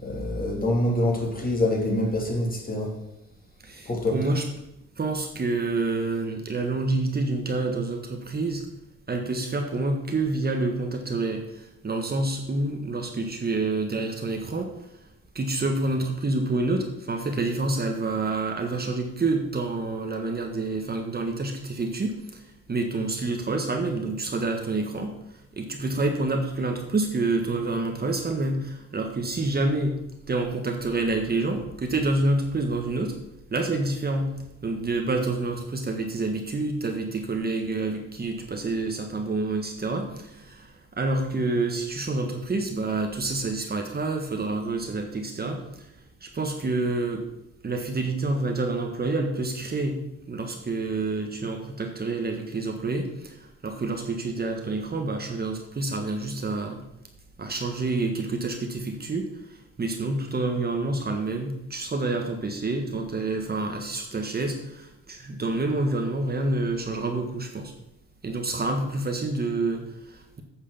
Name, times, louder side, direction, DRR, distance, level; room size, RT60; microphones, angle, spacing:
voice 1, 0.0-2.9 3.8-4.2, left 1 dB, 30° left, 0 dB, 3.2 m, -25 dB
voice 2, 3.6-4.4 5.0-8.6 9.1-14.7 15.3-22.4 22.7-30.0 30.3-33.2 33.5-34.3 34.6-45.9 46.2-47.3 47.6-50.0 50.3-56.8 57.4-67.7 68.2-70.4, right 2 dB, 30° right, 4 dB, 1.5 m, -28 dB
8.7 x 6.6 x 7.2 m, 0.88 s
cardioid pair, 90°, 30 cm